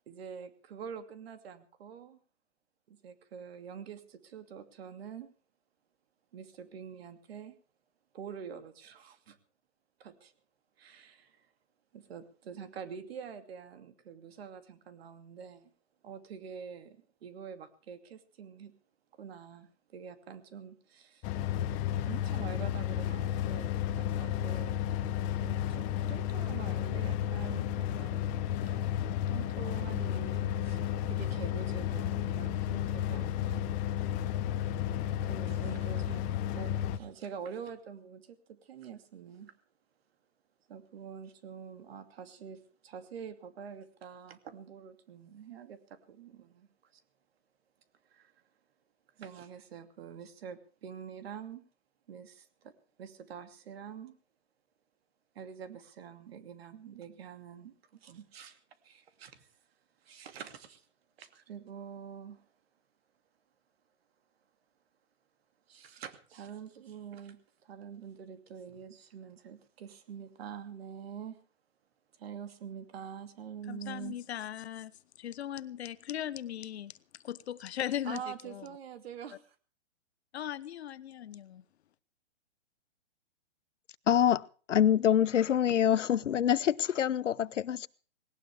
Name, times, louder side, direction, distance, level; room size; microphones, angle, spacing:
voice 1, 0.1-2.2 2.9-5.3 6.3-7.6 8.1-9.4 10.0-10.3 10.8-11.5 11.9-15.7 16.0-18.7 19.2-21.3 22.1-24.8 25.4-28.3 28.6-28.7 29.3-30.8 31.1-33.7 34.0-34.4 35.2-39.5 40.7-46.7 48.1-48.3 49.2-51.6 52.1-52.7 53.0-54.1 55.3-59.5 60.0-60.8 61.2-62.4 65.7-71.4 72.2-74.2 78.0-79.5, right 7 dB, 55° right, 2.7 m, -46 dB
sound 1, 21.2-37.0, left 11 dB, 20° left, 1.0 m, -32 dB
voice 2, 73.7-74.9 75.2-77.0 77.2-78.7 79.3-79.4 80.3-81.6, left 11 dB, 60° left, 1.0 m, -38 dB
voice 3, 84.1-84.4 84.7-87.9, left 9 dB, 90° left, 0.8 m, -25 dB
19.0 x 18.5 x 3.5 m
hypercardioid pair, 150°, 36 cm